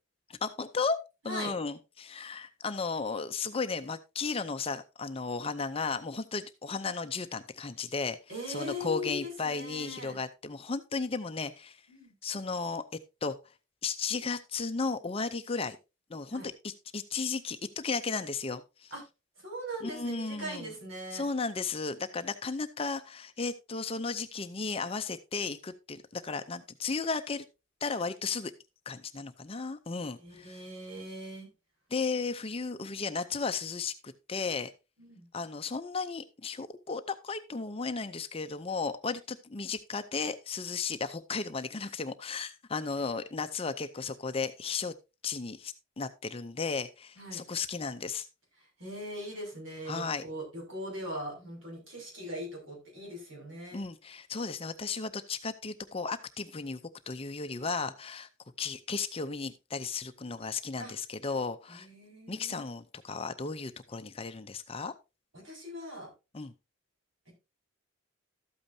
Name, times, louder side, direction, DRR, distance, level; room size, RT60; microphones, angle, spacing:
voice 1, 0.3-1.0 1.2-8.2 8.5-11.8 12.2-12.8 13.2-13.4 13.8-15.8 16.1-18.9 19.8-20.7 21.1-27.5 27.8-28.5 28.9-30.6 31.9-34.7 35.3-44.9 45.2-48.3 49.9-50.2 53.7-56.8 57.1-58.3 58.6-61.9 62.3-64.9 66.3-66.5, left 4 dB, 25° left, 10 dB, 0.5 m, -34 dB
voice 2, 8.3-10.2 11.9-12.1 16.3-16.5 18.9-19.0 19.4-21.2 30.2-31.5 35.0-35.3 47.2-47.4 48.6-53.9 60.8-60.9 61.7-62.7 65.3-66.1 67.3-67.4, equal, 70° right, -1 dB, 6.1 m, -40 dB
13.0 x 8.5 x 2.7 m, 0.26 s
head